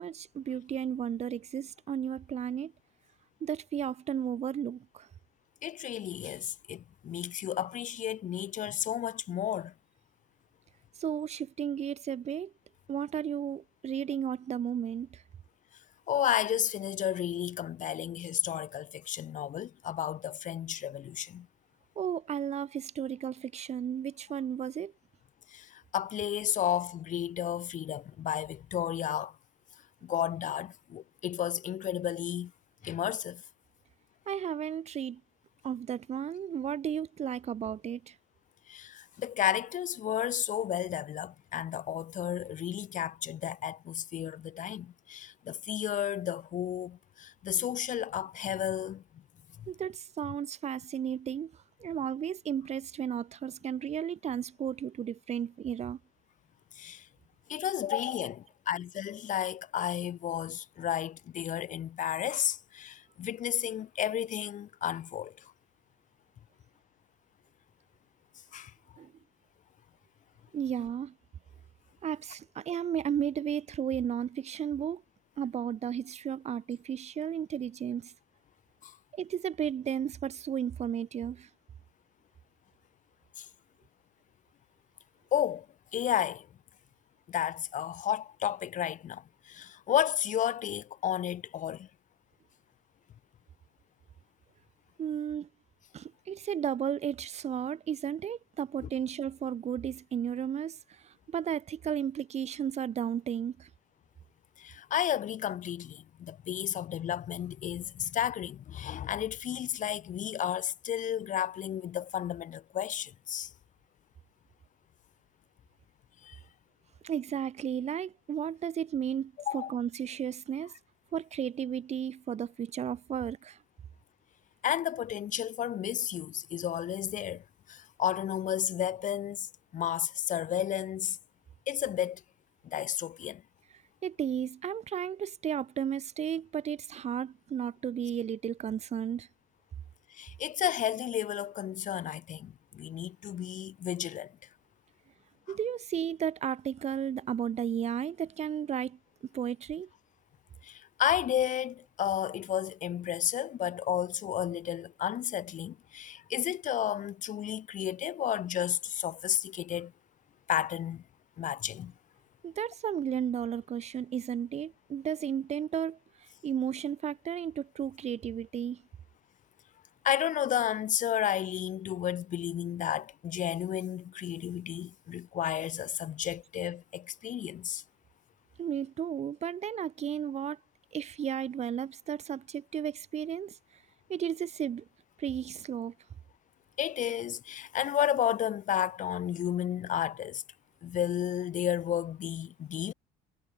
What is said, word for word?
Much beauty and wonder exist on your planet that we often overlook. It really is. It makes you appreciate nature so much more. So, shifting gears a bit, what are you reading at the moment? Oh, I just finished a really compelling historical fiction novel about the French Revolution. Oh, I love historical fiction. Which one was it? A Place of Greater Freedom by Victoria Goddard. It was incredibly immersive. I haven't read of that one. What do you like about it? The characters were so well developed, and the author really captured the atmosphere of the time. The fear, the hope, the social upheaval. That sounds fascinating. I'm always impressed when authors can really transport you to different era. It was brilliant. I felt like I was right there in Paris, witnessing everything unfold. Yeah, abs- I am I'm midway through a non-fiction book about the history of artificial intelligence. It is a bit dense but so informative. Oh, A I. That's a hot topic right now. What's your take on it all? Hmm, it's a double-edged sword, isn't it? The potential for good is enormous, but the ethical implications are daunting. I agree completely. The pace of development is staggering, and it feels like we are still grappling with the fundamental questions. Exactly. Like, what does it mean for consciousness, for creativity, for the future of work? And the potential for misuse is always there. Autonomous weapons, mass surveillance, it's a bit dystopian. It is. I'm trying to stay optimistic, but it's hard not to be a little concerned. It's a healthy level of concern, I think. We need to be vigilant. Do you see that article about the A I that can write poetry? I did. Uh, it was impressive, but also a little unsettling. Is it um, truly creative or just sophisticated pattern matching? That's a million dollar question, isn't it? Does intent or emotion factor into true creativity? I don't know the answer. I lean towards believing that genuine creativity requires a subjective experience. Me too. But then again, what if A I develops that subjective experience? It is a slippery slope. It is. And what about the impact on human artists? Will their work be deep?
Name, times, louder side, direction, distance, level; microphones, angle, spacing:
voice 1, 0.0-2.7 3.4-5.1 11.0-12.5 12.9-15.2 21.9-24.9 34.3-35.2 35.6-38.1 49.7-56.0 69.0-69.1 70.5-71.1 72.0-75.0 75.4-78.1 79.1-81.5 95.0-95.5 95.9-103.7 117.0-120.7 121.1-123.6 134.0-139.3 145.5-149.0 149.3-149.9 162.4-168.8 178.6-180.6 180.9-183.8 184.1-184.9 185.2-185.9, right 9 dB, 35° right, 3.1 m, -34 dB
voice 2, 5.6-9.7 16.1-21.5 25.5-29.3 30.0-32.5 32.8-33.4 38.7-49.2 56.7-57.1 57.5-65.5 68.5-68.7 78.8-79.0 83.4-83.5 85.3-85.7 85.9-86.5 87.3-91.9 104.6-113.5 116.2-116.4 119.5-119.7 124.6-131.2 131.7-132.2 132.6-133.4 140.1-144.3 145.5-145.6 150.6-159.9 160.5-161.0 161.4-161.9 170.0-177.8 186.8-190.4 190.8-192.9, left 10 dB, 40° left, 5.6 m, -32 dB
cardioid pair, 165°, 20 cm